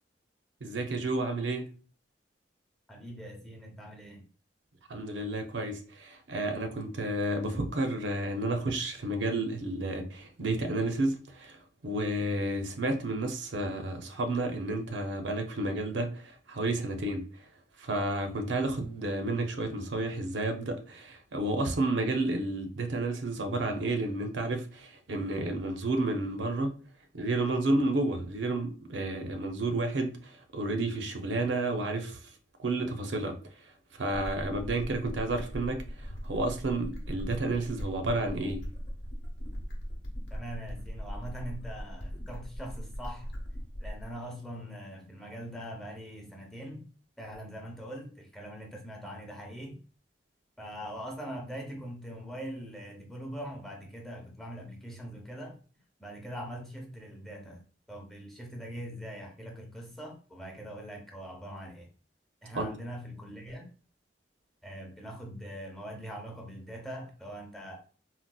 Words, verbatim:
ازيك يا جو؟ عامل ايه؟ حبيبي يا ياسين، انت عامل ايه؟ الحمد لله كويس. آه انا كنت آه بفكر آه ان انا اخش في مجال الديتا اناليسز، وسمعت من ناس آه اصحابنا ان انت بقالك في المجال ده حوالي سنتين. فكنت عايز اخد آه، منك شوية نصايح ازاي ابدأ. هو اصلا مجال الداتا اناليسز عبارة عن ايه؟ لان انت عارف ان المنظور من بره غير المنظور من جوه، غير آه، منظور واحد اوريدي في الشغلانة وعارف كل تفاصيلها. فمبدئيا كده كنت عايز اعرف منك، هو اصلا الداتا اناليسز هو عبارة عن ايه؟ تمام يا ياسين، وعامة انت اخترت الشخص الصح. لان انا اصلا في المجال ده بقالي سنتين فعلا، زي ما انت قلت الكلام اللي انت سمعته عني ده حقيقي. فاصلا انا بدايتي كنت موبايل ديفلوبر، وبعد كده كنت بعمل ابلكيشنز وكده. بعد كده عملت شيفت للداتا. طب الشيفت ده جه ازاي؟ احكي لك القصة وبعد كده اقول لك هو عبارة عن ايه. احنا اتفضل. عندنا في الكلية آه، بناخد آه، مواد ليها علاقة بالداتا، اللي هو انت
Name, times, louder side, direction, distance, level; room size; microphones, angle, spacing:
voice 1, 0.6-1.7 4.9-17.5 17.8-26.7 27.1-32.3 32.6-33.4 33.6-38.6 62.5-62.7, right 2 dB, 90° right, 0.5 m, -31 dB
voice 2, 2.9-4.2 40.3-43.3 43.8-46.8 47.2-49.7 50.6-55.6 56.0-57.6 57.9-61.9 62.4-63.7 64.6-67.8, equal, ahead, 0.7 m, -42 dB
sound 1, 34.2-44.1, equal, 85° left, 1.0 m, -39 dB
3.9 x 2.0 x 2.3 m
head